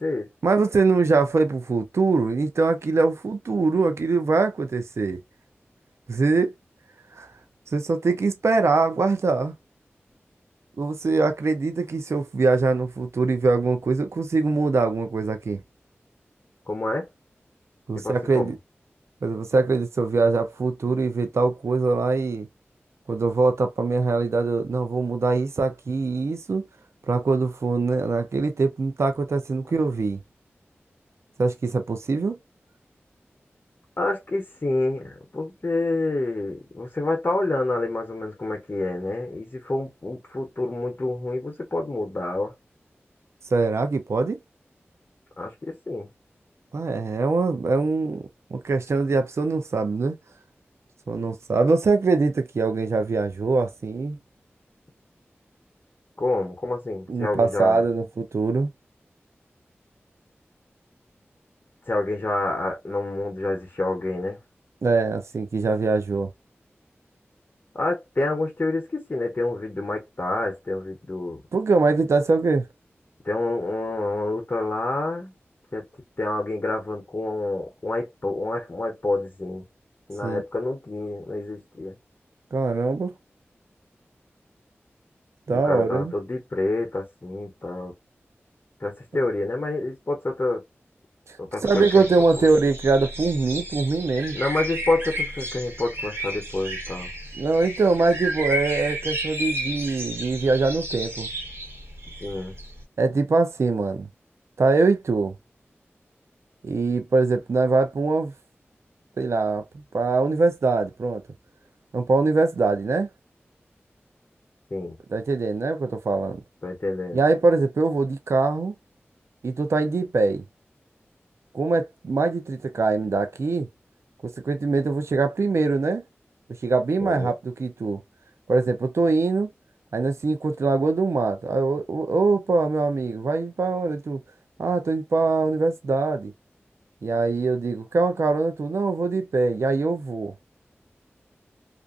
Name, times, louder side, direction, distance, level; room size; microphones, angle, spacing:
voice 1, 0.4-5.2 6.1-6.5 7.2-7.3 7.7-9.5 10.8-15.6 17.9-18.5 19.2-22.5 23.1-26.6 27.1-30.2 31.4-32.4 43.5-44.4 46.7-50.2 51.1-54.2 57.1-58.7 64.8-66.3 71.5-72.7 80.2-80.4 82.5-83.1 85.5-86.1 91.3-91.4 91.6-94.4 97.4-101.3 103.0-104.1 104.6-105.3 106.6-108.3 109.2-109.6 109.9-111.2 111.9-113.1 115.1-116.4 117.1-118.7 119.4-120.4 121.5-123.7 124.2-126.0 126.6-128.0 128.5-129.5 129.9-134.2 134.6-136.3 137.0-140.3, right 3 dB, 75° right, 0.5 m, -23 dB
voice 2, 16.7-17.1 18.0-18.5 34.0-42.5 45.4-46.1 56.2-57.8 61.9-64.4 67.7-71.4 73.2-75.3 75.7-75.8 76.2-79.6 80.1-82.0 85.6-87.9 88.8-90.6 91.4-92.0 92.4-92.5 94.3-97.1 102.2-102.5 114.7-115.0 116.6-117.2 127.0-127.3, left 2 dB, 45° left, 0.8 m, -28 dB
Outdoor ambience Blackbird in focus, 91.7-102.8, equal, 55° right, 1.4 m, -33 dB
2.5 x 2.4 x 2.4 m
cardioid pair, 45°, 5 cm